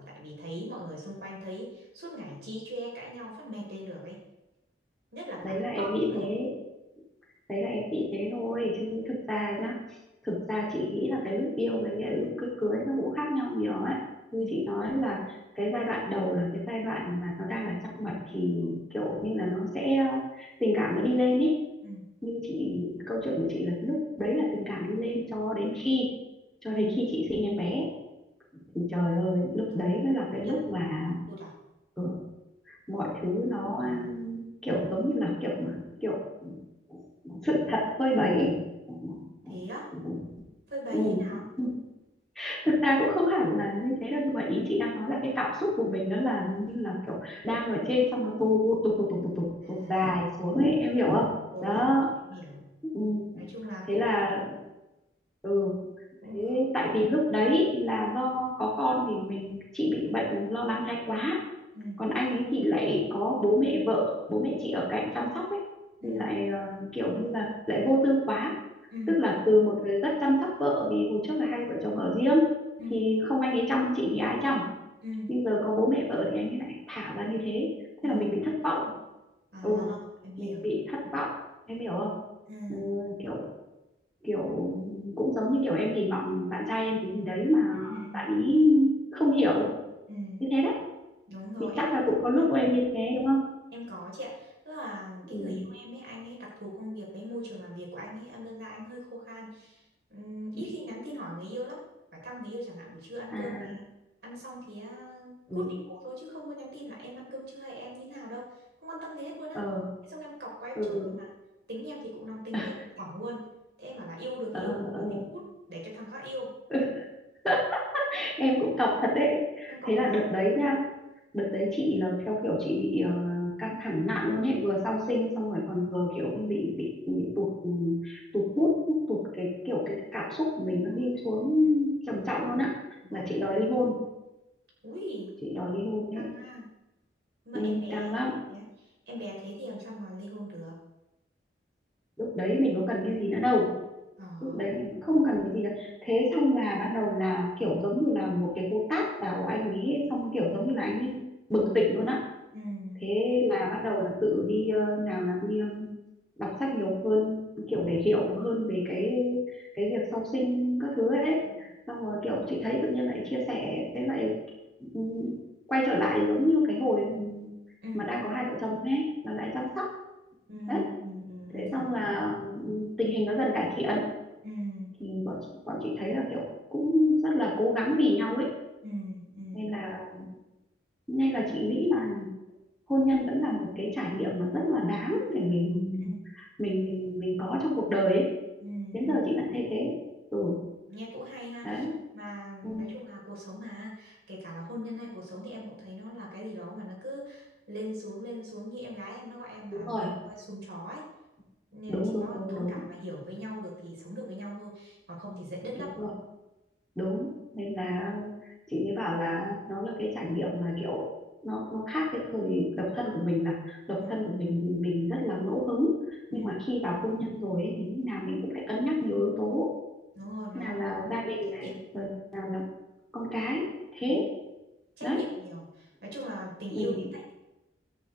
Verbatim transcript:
Tại vì thấy mọi người xung quanh thấy suốt ngày chí chóe cãi nhau phát mệt lên được ấy. Nhất là Đấy là kiểu em nghĩ con ấy. thế, đấy là em nghĩ thế thôi chứ thực ra nhá, thực ra chị nghĩ là cái lúc yêu với cái lúc cưới cưới nó cũng khác nhau nhiều ấy. Như chị nói là cái giai đoạn đầu là cái giai đoạn mà nó đang ở trăng mật thì kiểu như là nó sẽ ờ, tình cảm nó đi lên ý. Ừ. Như chị, câu chuyện của chị là cái lúc đấy là tình cảm đi lên cho đến khi cho Ừ. đến khi chị sinh em bé thì trời ơi lúc Trời đấy ơi, mới là cái lúc mà tụt à? ừ, mọi thứ nó um, kiểu giống như là kiểu kiểu sự thật phơi bày. Thế á? Phơi bày như Ừ. nào? Thực ra cũng không hẳn là như thế đâu, nhưng mà ý chị đang nói là cái cảm xúc của mình nó là như là kiểu đang ở trên xong nó tụt tụt tụt tụt tụt tụt tụt À, dài xuống ấy, em hiểu không? rồi, Đó. em hiểu. Ừ. Nói chung là Thế cũng là ừ thế cũng tại vì lúc đấy là do có con thì mình chị bị bệnh lo lắng thái quá, ừ, còn anh ấy thì lại có bố mẹ vợ bố mẹ chị ở cạnh chăm sóc ấy, ừ, thì lại ờ, kiểu như là lại vô tư quá. ừ, Tức là từ một người rất chăm sóc vợ vì hồi trước là hai vợ chồng ở riêng ừ, thì không anh ấy chăm chị thì ai chăm, ừ, nhưng giờ có bố mẹ vợ thì anh ấy lại thả ra như thế, thế là ừ. mình bị thất vọng. Ừ, À, em mình hiểu. bị thất vọng, em hiểu không? Ừ, ừ, kiểu kiểu cũng giống như kiểu em kỳ vọng bạn trai em cái gì đấy mà ừ, bạn ý không hiểu, ừ, như thế đấy. đúng Thì rồi, em chắc là cũng có lúc em như thế đúng không? em có chị ạ. Tức là cái người Ừ. yêu em ấy, anh ấy đặc thù công việc với môi trường làm việc của anh ấy, em đơn ra anh hơi khô khan. Ừm, ít khi nhắn tin hỏi người yêu lắm. Phải thăm người yêu chẳng hạn buổi trưa ăn cơm À. này, ăn xong thì à, cút đi Ừ. ngủ thôi chứ không có nhắn tin là em ăn cơm chưa hay em như nào đâu. Không quan tâm thế hết luôn á. Ờ. Thế xong em cọc qua em chửi Ừ. mà tính em thì cũng nóng tính em thẳng luôn. Thế em bảo là yêu được thì Ờ. yêu, không Ờ. được thì cút để cho thằng khác yêu. Em cũng cọc thật đấy. Em cọc Thế là đợt đấy nhá, đợt đấy chị là theo kiểu chị bị ờ, căng thẳng nặng luôn ấy, vừa sau sinh xong rồi còn vừa kiểu như bị bị bị tụt ừ, tụt mút, tụt cái kiểu cái cảm xúc của mình nó đi xuống trầm trọng luôn á, là chị vâng. đòi ly hôn. Ui, Chị đòi ly hôn đấy. căng ha. Mà Ừ, em bé căng lắm. thế, em bé thế thì làm sao mà ly hôn được? Lúc đấy mình có cần cái gì nữa đâu, Ờ. lúc đấy mình không cần cái gì nữa. Thế xong là ban đầu là kiểu giống như là một cái cú tát vào anh ấy, xong kiểu giống như là anh ấy bừng tỉnh luôn á. Ừ. Thế là bắt đầu là tự đi ờ, nào là đi ừm, đọc sách nhiều hơn, kiểu để hiểu hơn về cái cái việc sau sinh các thứ ấy. Xong rồi kiểu chị thấy tự nhiên lại chia sẻ, thế lại ừm, quay trở lại giống như cái hồi Ừ. mà đang có hai vợ chồng ấy, là lại chăm sóc Ừ. đấy. Ừ. Ừ. Thế xong là ừm, tình hình nó dần cải thiện, Ừ. thì bọn chị, bọn chị thấy là kiểu cũng rất là cố gắng vì nhau ấy, Ừ. Ừ. nên là nên là chị nghĩ là hôn nhân vẫn là một cái trải nghiệm mà rất là đáng để mình Ừ. mình mình mình có trong cuộc đời ấy. Ừ. Đến giờ chị vẫn thấy thế. Ừ. Nghe cũng hay ha. Đấy. Mà Ừ. nói chung là cuộc sống mà, kể cả là hôn nhân hay cuộc sống thì em cũng thấy nó là cái gì đó mà nó cứ lên xuống lên xuống, như em gái em nó gọi em Đúng là rồi. lên voi xuống chó ấy. Nên là Đúng chỉ đúng có đúng thông đúng. cảm và hiểu với nhau được thì sống được với nhau thôi, còn không thì dễ đứt lắm. Đúng rồi. Đúng, nên là chị mới bảo là nó là cái trải nghiệm mà kiểu nó nó khác cái thời độc thân của mình, là độc Ừ. thân của mình mình rất là ngẫu hứng, Ừ. nhưng mà khi vào hôn nhân rồi ấy, thì lúc nào mình cũng phải cân nhắc nhiều yếu tố, Đúng rồi, nào nó là gia đình trách này, nhiệm. rồi nào là con cái. Ừ. Thế Trách đấy. nhiệm nhiều. Nói chung là tình yêu Ừ. cũng thế.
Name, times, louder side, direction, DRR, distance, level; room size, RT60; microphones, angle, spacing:
voice 1, 0.0-4.2 5.1-6.2 14.4-14.5 21.8-22.1 26.7-26.9 29.7-29.8 30.0-30.2 30.4-30.5 31.3-31.5 32.9-33.1 39.5-39.9 40.7-41.4 49.7-50.1 51.5-51.8 52.2-52.6 53.5-54.1 56.2-56.4 61.7-62.0 66.0-66.3 68.9-69.2 72.8-73.0 75.0-75.3 78.0-78.3 79.5-80.0 80.2-80.6 82.5-82.9 87.7-88.3 90.1-90.4 91.3-91.8 92.3-92.4 93.7-99.8 100.1-101.8 102.1-103.7 104.2-108.5 108.8-109.6 110.1-111.3 111.7-113.5 113.8-114.8 115.0-115.4 115.7-116.5 119.7-120.2 131.6-131.7 133.0-133.3 134.8-135.3 136.2-136.7 137.4-138.7 139.1-140.7 144.2-144.6 152.5-153.1 161.6-161.7 167.8-168.1 170.5-172.2 174.4-174.9 178.8-179.7 186.0-186.2 188.6-189.3 190.9-191.8 192.1-199.9 200.3-201.0 201.7-205.9 214.0-214.1 216.3-216.5 220.1-220.8 221.1-221.2 221.6-221.8 224.1-224.2 225.0-227.3, equal, 65° right, -3 dB, 6.2 m, -40 dB
voice 2, 5.4-6.5 7.5-9.8 10.2-14.0 14.3-15.2 15.5-21.6 22.2-26.1 26.6-27.9 28.7-31.2 32.0-32.2 32.7-36.6 36.9-39.6 39.9-40.2 40.9-41.2 41.6-41.8 42.3-51.3 51.6-52.1 52.8-53.5 53.9-54.5 55.4-55.8 56.3-61.4 62.0-65.6 66.0-68.5 69.2-72.5 72.9-74.7 75.3-77.7 78.0-78.9 79.6-79.9 80.4-81.4 81.7-82.2 82.7-83.5 84.2-87.9 88.2-89.7 90.4-90.8 91.6-93.5 95.3-95.6 103.3-103.7 105.5-105.7 109.5-109.9 110.7-111.1 112.5-112.7 114.5-115.2 116.7-117.1 117.4-120.9 121.3-132.7 133.1-134.0 135.4-136.3 137.5-138.4 142.2-143.7 144.4-151.2 151.5-152.2 153.0-155.9 156.4-159.4 159.7-164.3 164.8-165.4 165.7-167.5 167.9-169.9 170.7-170.9 171.5-174.1 175.0-175.4 175.6-176.5 176.7-178.5 179.5-180.3 181.1-182.3 182.9-186.1 186.6-188.3 188.9-190.0 190.3-190.6 191.6-191.9 192.6-192.9 199.7-200.1 201.9-202.7 205.7-206.1 207.0-208.3 208.7-211.0 211.4-216.0 216.3-219.7 220.5-222.7 223.1-224.2 225.0-225.2 226.7-227.0, left 1 dB, 5° left, -6 dB, 4.7 m, -28 dB
17.5 x 13.0 x 4.1 m, 0.96 s
head